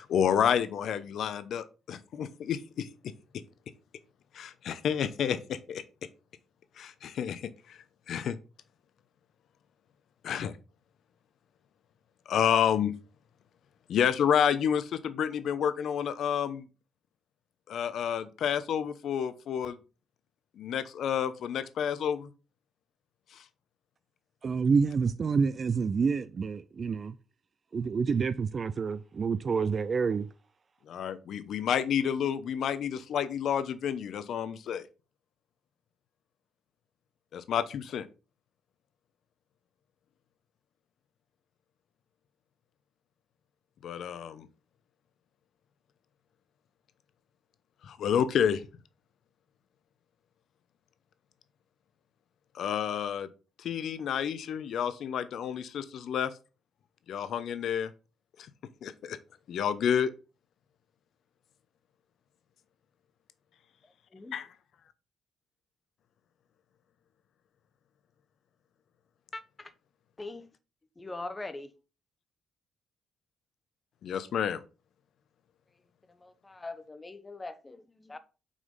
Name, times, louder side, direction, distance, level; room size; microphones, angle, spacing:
voice 1, 0.0-2.9 4.3-5.8 6.8-8.4 10.2-10.5 12.3-12.9 13.9-16.6 17.7-19.8 20.6-22.3 23.3-23.4 30.9-34.9 37.3-38.1 43.8-44.5 47.8-48.6 52.5-53.3 53.6-56.3 57.1-57.9 58.8-59.2 59.5-60.1 64.3-64.4 74.0-74.6, left 8 dB, 70° left, 0.7 m, -29 dB
voice 2, 24.4-27.1 27.7-30.3, right 5 dB, 40° right, 0.4 m, -28 dB
voice 3, 63.8-64.3 69.3-69.7 70.2-70.5 71.0-71.8 76.1-78.2, left 2 dB, 20° left, 0.9 m, -42 dB
6.2 x 4.0 x 5.3 m
cardioid pair, 90°, 0 cm